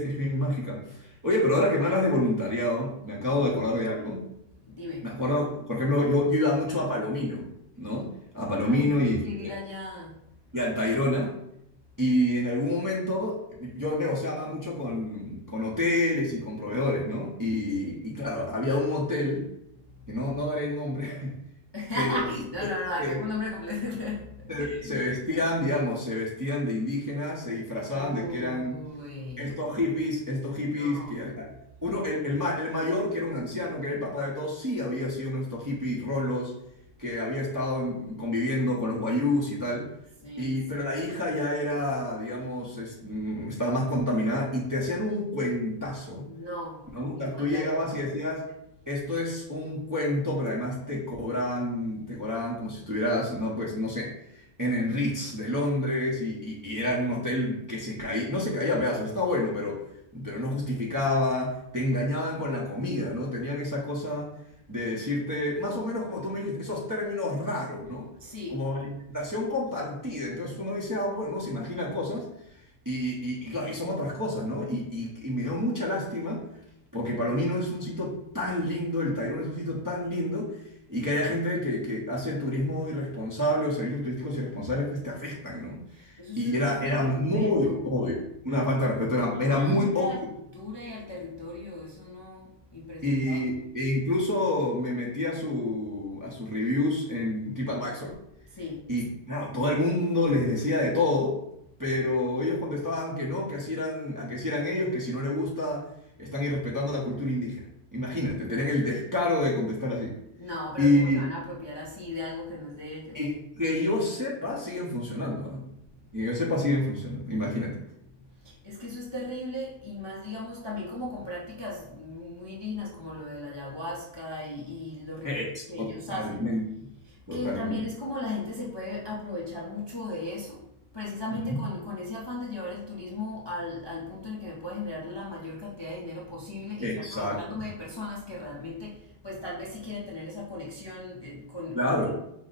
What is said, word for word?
Es bien mágica. Oye, pero ahora que me hablas de voluntariado, me acabo de acordar de algo. Dime. Me acuerdo, por ejemplo, yo iba mucho a Palomino, ¿no? A Palomino y, y a Tayrona. Y en algún momento yo negociaba mucho con, con hoteles y con proveedores, ¿no? Y, y claro, había un hotel, que no, no daré el nombre. no, no, no, no, un nombre completo. Se, se vestían, digamos, se vestían de indígenas, se disfrazaban de que eran estos hippies, estos hippies, que uno, el, el, el mayor, que era un anciano, que era el papá de todos, sí había sido uno de estos hippies rolos, que había estado conviviendo con los guayús y tal, y, pero la hija ya era, digamos, es, estaba más contaminada, y te hacían un cuentazo, no, ¿no? Tú llegabas y decías, esto es un cuento, pero además te cobraban, te cobraban como si estuvieras, no, pues, no sé, en el Ritz de Londres, y, y, y era un hotel que se caía, no se caía a pedazos, está bueno, pero, pero no justificaba, te engañaban con la comida, ¿no? Tenían esa cosa de decirte, más o menos como tú me dijiste, esos términos raros, ¿no? Sí. Como alimentación compartida, entonces uno dice, ah, bueno, se imagina cosas, y, y, y claro, y son otras cosas, ¿no? Y, y, y me dio mucha lástima, porque Palomino es un sitio tan lindo, el Tayrona es un sitio tan lindo, y que haya gente que, que hace turismo irresponsable o servicios turísticos irresponsables que te afectan, ¿no? Y era, era muy obvio, una falta de respeto, era, era muy obvio. A la cultura y al territorio, eso no impresionante. Y e incluso me metí a, su, a sus reviews en TripAdvisor. Sí. Y bueno, todo el mundo les decía de todo, pero ellos contestaban que no, que así eran, a que así eran ellos, que si no les gusta, están irrespetando la cultura indígena. Imagínate, tener el descaro de contestar así. No, pero y, se van a apropiar así de algo que no es de ellos. Y que yo sepa, siguen funcionando, ¿no? Y que yo sepa, siguen funcionando, imagínate. Es que eso es terrible, y más, digamos, también como con prácticas muy dignas, como lo de la ayahuasca y, y lo que es, ellos hacen. Que también es como la gente se puede aprovechar mucho de eso, precisamente con, con ese afán de llevar el turismo al, al punto en el que me puede generar la mayor cantidad de dinero posible, y estamos hablándome de personas que realmente, pues tal vez sí quieren tener esa conexión con, claro.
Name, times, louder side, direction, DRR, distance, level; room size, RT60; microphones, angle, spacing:
voice 1, 0.0-4.3 5.0-7.4 7.8-9.5 10.5-11.4 12.0-19.5 20.1-21.3 21.9-22.2 23.0-23.2 24.5-28.8 29.4-31.5 31.8-36.5 37.0-39.9 40.4-46.2 46.9-48.5 48.9-54.2 54.6-59.8 60.1-64.3 64.7-68.1 68.5-72.3 72.9-76.4 76.9-80.6 80.9-88.1 88.4-90.1 93.0-98.1 98.9-101.4 101.8-105.9 106.2-107.6 107.9-110.1 110.8-111.2 113.1-115.6 116.1-117.8 125.2-126.9 127.3-127.8 131.3-131.6 136.8-137.7 141.7-142.1, left 1 dB, 20° right, -5 dB, 0.6 m, -28 dB
voice 2, 4.6-5.1 8.6-10.2 17.8-18.1 19.9-20.1 21.7-25.0 27.9-29.5 30.5-31.2 40.2-40.6 46.2-46.9 47.2-48.1 68.2-68.7 79.3-79.5 85.9-88.0 89.3-93.4 98.5-98.9 110.4-113.2 116.0-116.2 118.1-125.3 125.7-126.4 127.1-130.7 130.9-142.0, left 2 dB, 30° left, -5 dB, 0.5 m, -37 dB
5.3 x 2.1 x 3.9 m, 0.79 s
omnidirectional pair, 1.4 m